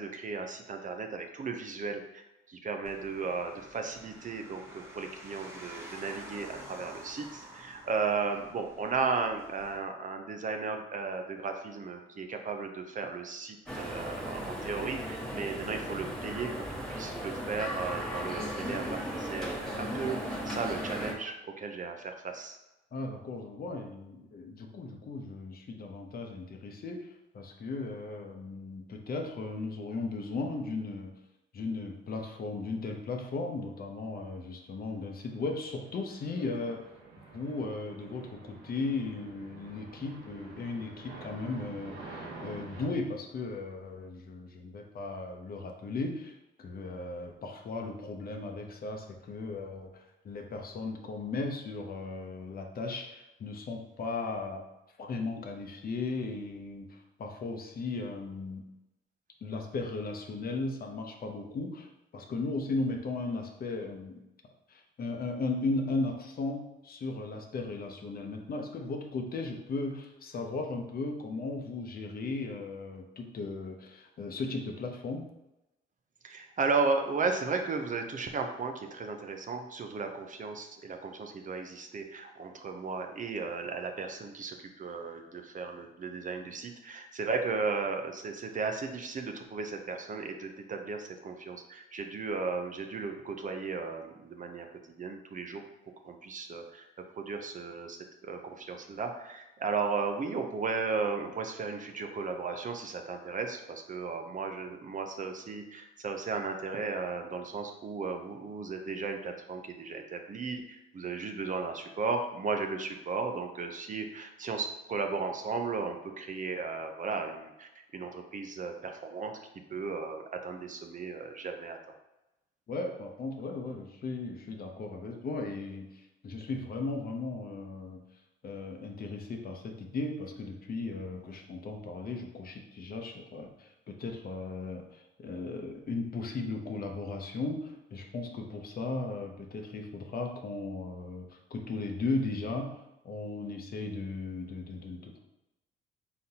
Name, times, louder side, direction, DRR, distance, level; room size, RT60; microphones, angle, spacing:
voice 1, 0.0-16.6 16.9-19.5 19.8-22.6 76.2-95.6 96.0-96.8 97.2-119.4 119.7-121.8, right 4 dB, 40° right, 5 dB, 0.6 m, -35 dB
sound 1, 2.9-9.8, right 1 dB, 15° right, 1.0 m, -49 dB
sound 2, 13.7-21.1, equal, 5° left, 1.3 m, -36 dB
voice 2, 22.9-31.1 31.5-36.9 37.3-54.7 55.0-58.6 59.4-64.2 64.7-75.3 122.7-128.0 128.4-145.2, left 3 dB, 50° left, 3 dB, 0.8 m, -36 dB
sound 3, 35.1-42.9, right 3 dB, 80° right, 1.1 m, -48 dB
4.1 x 3.9 x 2.8 m, 0.95 s
cardioid pair, 90°, 20 cm